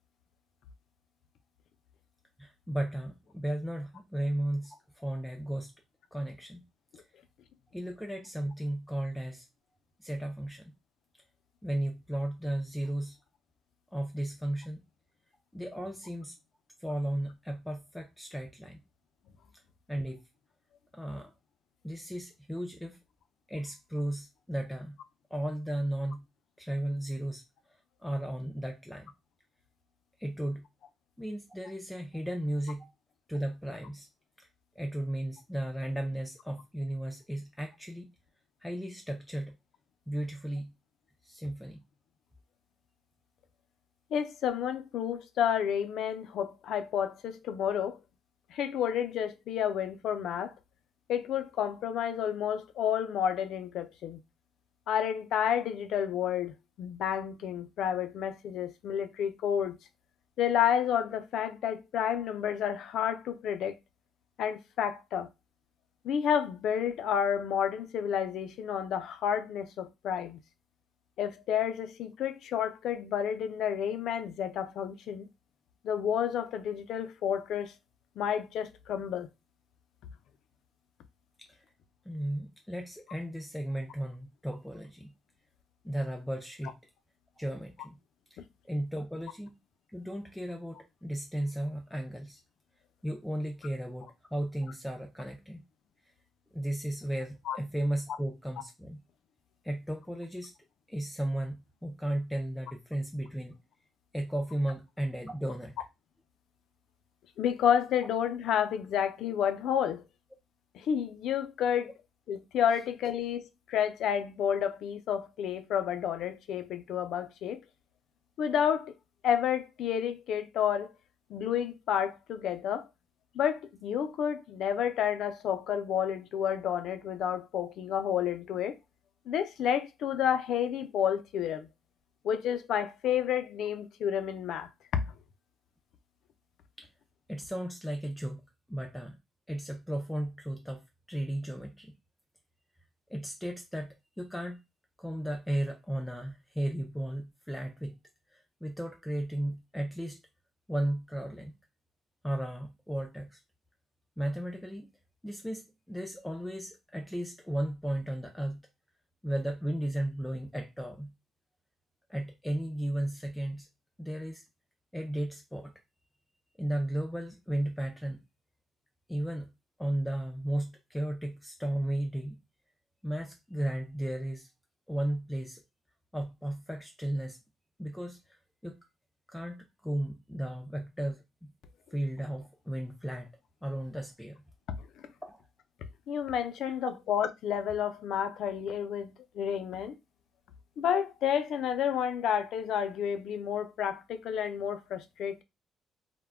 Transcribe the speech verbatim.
But uh, Bernard Raymond found a ghost connection. He looked at something called as zeta function. When you plot the zeros of this function, they all seem to fall on a perfect straight line. And if uh, this is huge, if it proves that uh, all the non-trivial zeros are on that line, it would means there is a hidden music to the primes. It would means the randomness of universe is actually highly structured, beautifully symphony. If someone proves the Riemann hy- hypothesis tomorrow, it wouldn't just be a win for math, it would compromise almost all modern encryption. Our entire digital world, banking, private messages, military codes, relies on the fact that prime numbers are hard to predict and factor. We have built our modern civilization on the hardness of primes. If there's a secret shortcut buried in the Rayman zeta function, the walls of the digital fortress might just crumble. Mm, let's end this segment on topology, the rubber sheet geometry. In topology, you don't care about distance or angles. You only care about how things are connected. This is where a famous quote comes from. A topologist is someone who can't tell the difference between a coffee mug and a donut. Because they don't have exactly one hole. You could theoretically stretch and mold a piece of clay from a donut shape into a mug shape without ever tearing it or gluing parts together. But you could never turn a soccer ball into a donut without poking a hole into it. This leads to the hairy ball theorem, which is my favorite named theorem in math. It sounds like a joke, but uh, it's a profound truth of three D geometry. It states that you can't comb the air on a hairy ball flat with without creating at least one crowd length or a vortex. Mathematically, this means there is always at least one point on the earth where the wind isn't blowing at all. At any given seconds, there is a dead spot in the global wind pattern. Even on the most chaotic stormy day, mass grant there is one place of perfect stillness because you c- can't comb the vector field of wind flat around the sphere. You mentioned the fourth level of math earlier with Riemann, but there's another one that is arguably more practical and more frustrating.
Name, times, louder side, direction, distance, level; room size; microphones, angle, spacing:
voice 1, 2.4-5.7 6.1-6.7 7.7-9.5 10.0-10.7 11.6-13.2 13.9-14.8 15.5-16.4 16.8-18.8 19.9-20.2 20.9-21.3 21.8-23.0 23.5-25.0 25.3-26.2 26.6-27.4 27.7-29.1 30.2-30.6 31.2-32.9 33.3-34.1 34.4-34.5 34.8-38.1 38.6-39.6 40.1-40.7 41.2-41.8 81.4-81.6 82.1-85.1 85.8-86.8 87.4-88.0 88.3-89.6 89.9-92.4 93.0-95.6 96.5-99.0 99.6-100.5 100.9-103.6 104.1-105.8 136.8-136.9 137.3-138.4 138.7-139.2 139.5-141.9 143.1-144.6 145.0-148.0 148.3-150.2 150.7-151.6 152.2-153.4 154.2-154.9 155.2-158.6 159.2-161.1 162.1-163.7 164.0-164.4 164.9-165.7 166.6-168.2 169.1-169.5 169.8-172.4 173.0-174.5 174.9-175.6 176.1-177.4 177.8-178.4 178.6-178.8 179.3-181.5 181.9-183.3 183.6-184.4 185.2-185.4 186.8-186.9, right 1 dB, 5° left, 0.4 m, -35 dB
voice 2, 44.1-48.0 48.5-50.5 51.1-54.2 54.9-59.8 60.4-63.8 64.4-65.3 66.0-70.4 71.2-75.3 75.8-77.7 78.2-79.3 97.5-97.6 107.4-110.0 110.7-111.9 112.3-117.6 118.4-118.9 119.2-120.9 121.3-122.9 123.3-128.8 129.3-131.7 132.2-134.7 186.1-190.0 190.8-195.4, left 9 dB, 80° left, 0.4 m, -30 dB
2.1 x 2.1 x 3.4 m
cardioid pair, 90°, 0 cm